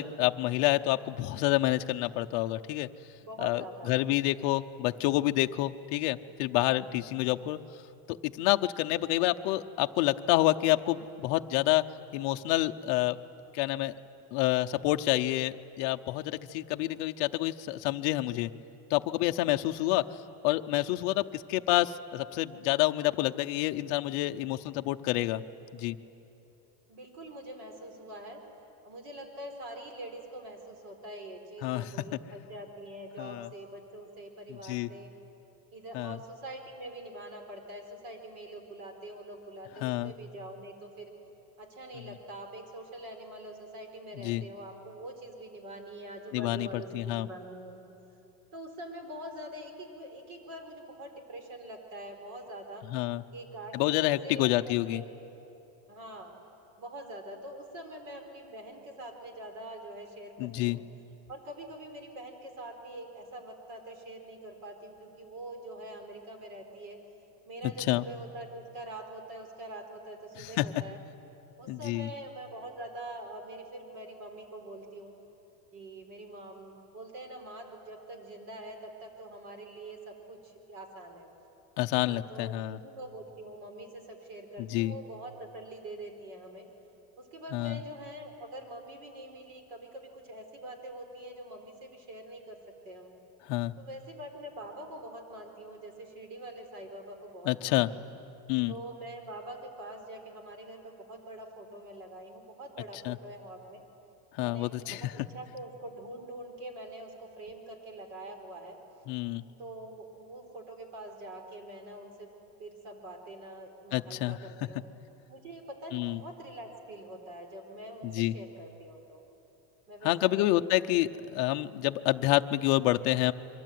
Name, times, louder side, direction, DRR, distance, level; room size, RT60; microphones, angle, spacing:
voice 1, 0.0-2.9 3.4-7.6 8.1-11.8 12.1-13.2 13.5-13.9 14.3-18.5 18.9-20.0 20.4-25.4 25.7-26.0 31.6-31.9 33.2-33.5 34.5-34.9 35.9-36.2 39.8-40.1 41.9-42.1 44.1-44.4 46.3-46.7 46.9-47.3 52.9-53.2 53.7-55.0 60.4-60.8 67.6-68.0 70.4-70.7 71.7-72.1 81.8-82.8 84.6-84.9 87.5-87.8 93.5-93.7 97.4-97.9 98.5-98.7 102.9-103.2 104.3-105.3 109.1-109.4 113.9-114.4 115.9-116.2 118.0-118.3 120.0-123.3, left 16 dB, 35° left, 6 dB, 0.5 m, -28 dB
voice 2, 3.2-3.9 6.6-6.9 26.9-28.4 28.8-35.1 35.7-41.1 41.6-47.8 48.5-52.8 53.3-54.0 54.2-55.1 55.9-56.3 56.8-60.8 61.3-67.0 67.5-71.0 71.6-75.1 75.7-81.3 82.1-86.7 87.2-92.6 92.8-93.1 93.8-98.1 98.7-103.8 104.4-105.0 105.3-108.8 109.6-112.3 112.6-114.8 115.3-119.2 119.9-120.1 120.6-120.7, right 1 dB, 65° right, 4 dB, 4.2 m, -44 dB
27.5 x 23.5 x 9.2 m, 2.9 s
supercardioid pair, 175°, 47 cm